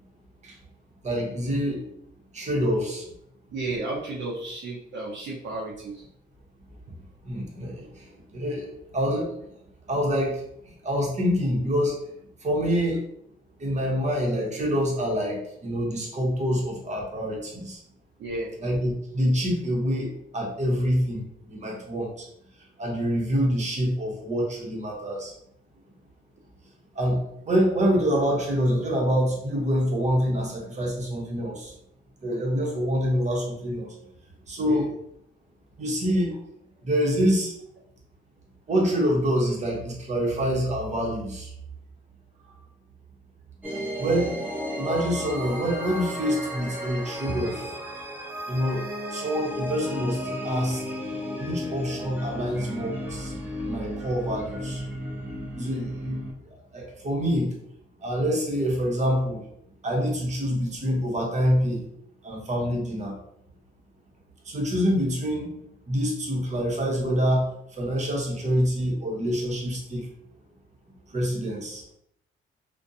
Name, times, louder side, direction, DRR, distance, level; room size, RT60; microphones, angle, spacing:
voice 1, 1.0-1.8 2.3-3.0 7.2-9.3 9.9-10.4 10.8-12.0 12.4-13.0 13.6-17.8 18.6-22.3 22.8-25.3 26.9-31.7 32.2-33.9 34.5-34.9 35.8-36.3 36.8-37.5 38.7-41.5 42.4-42.5 44.0-44.3 44.8-47.7 48.5-50.8 51.4-53.3 53.7-54.8 55.5-56.2 56.5-57.5 58.0-59.5 59.8-61.8 62.2-63.2 64.4-65.5 65.9-70.1 71.1-71.8, equal, 35° right, -1 dB, 0.9 m, -26 dB
voice 2, 3.5-6.0 18.2-18.5 34.6-34.9, right 2 dB, 65° right, -3 dB, 0.6 m, -33 dB
sound 1, 43.6-56.3, equal, 10° right, 0.8 m, -34 dB
2.5 x 2.2 x 2.6 m, 0.74 s
cardioid pair, 90°, 20 cm